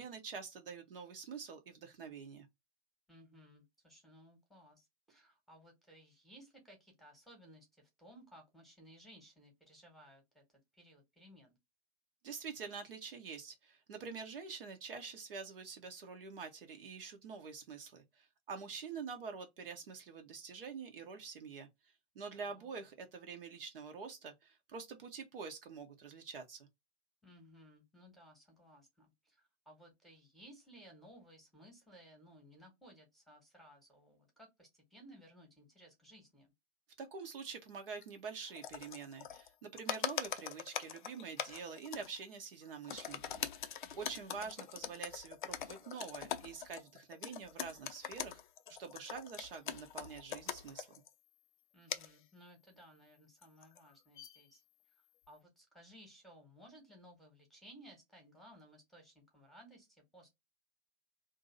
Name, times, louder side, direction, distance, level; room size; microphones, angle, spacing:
voice 1, 0.0-2.5 12.2-26.7 37.0-43.4 43.9-48.4 48.7-50.9, right 5 dB, 55° right, 0.8 m, -46 dB
voice 2, 3.1-10.4 10.7-11.6 22.3-22.7 27.2-36.5 43.8-44.5 51.7-54.6 55.3-60.3, equal, ahead, 1.1 m, -59 dB
sound 1, 38.0-38.1 38.5-39.5 39.8-42.2 42.7-51.1 51.9-52.1 53.4-54.4, left 9 dB, 45° left, 0.5 m, -43 dB
2.7 x 2.6 x 3.8 m
figure-of-eight pair, 105°, 34 cm